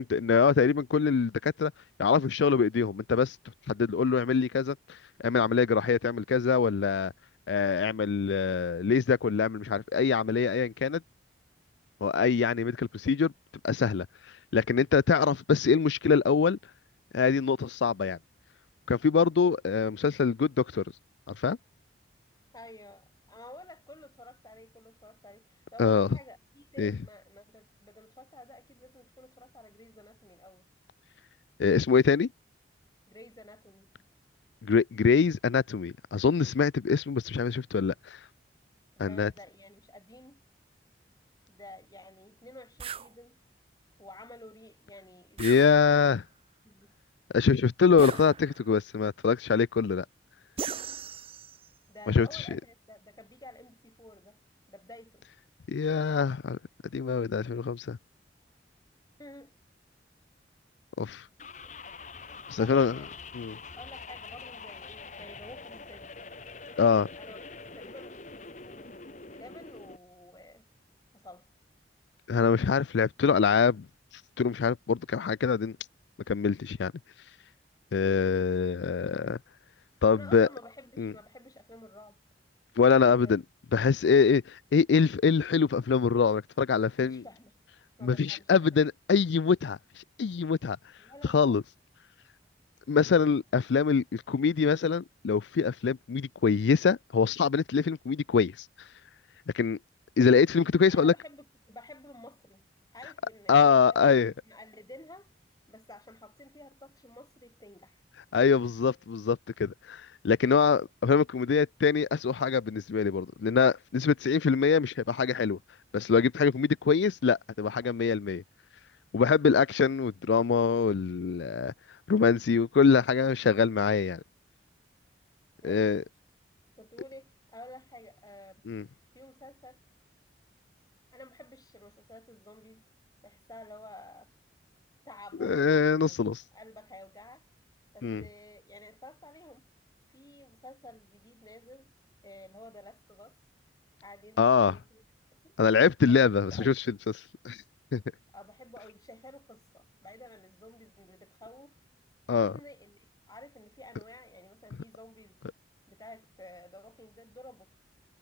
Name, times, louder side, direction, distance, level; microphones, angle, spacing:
voice 1, 0.0-1.7 2.0-3.4 3.7-5.0 5.2-7.1 7.5-11.0 12.0-13.3 13.6-14.1 14.5-16.6 17.1-18.2 18.9-20.8 21.4-21.6 25.8-26.1 26.8-26.9 31.6-32.3 34.7-38.2 39.0-39.3 45.4-46.2 47.3-50.0 52.1-52.4 55.7-56.6 56.9-58.0 61.0-61.2 62.5-62.9 63.3-63.6 66.8-67.1 72.3-73.8 74.4-75.7 76.3-76.9 77.9-79.4 80.0-80.5 81.0-81.1 82.8-83.4 83.7-87.2 88.0-90.8 91.2-91.6 92.9-98.7 99.5-99.8 100.2-101.1 103.5-104.3 108.3-115.6 115.9-118.4 119.1-121.7 122.1-124.2 125.6-126.0 128.7-128.8 135.4-136.4 138.0-138.2 144.4-144.8 145.6-146.8 147.1-147.6 147.9-148.0 152.3-152.5, left 6 dB, 85° left, 0.4 m, -24 dB
voice 2, 22.5-30.7 33.1-33.9 39.0-40.4 41.5-43.4 44.0-45.8 46.6-46.9 51.9-54.4 54.7-55.3 59.2-59.5 61.6-61.7 62.5-63.2 63.7-66.1 66.7-66.8 67.1-67.4 67.7-68.9 69.3-70.7 71.1-71.5 80.1-82.2 87.0-87.5 88.0-88.8 91.0-91.6 100.7-102.7 102.9-105.3 105.7-108.0 117.8-117.9 125.6-125.9 126.8-128.7 129.1-129.8 131.1-132.9 133.2-134.3 135.0-136.2 136.5-137.5 137.9-139.6 140.1-141.9 142.2-143.3 144.0-145.0 145.3-145.6 146.1-146.2 146.5-146.8 148.3-151.8 152.3-155.4 155.9-157.7, left 1 dB, 20° left, 4.9 m, -51 dB
sound 1, 42.8-43.1 45.4-46.2 48.0-48.8 50.6-51.7, right 6 dB, 30° right, 0.7 m, -38 dB
sound 2, 61.4-70.0, left 4 dB, 45° left, 2.8 m, -45 dB
head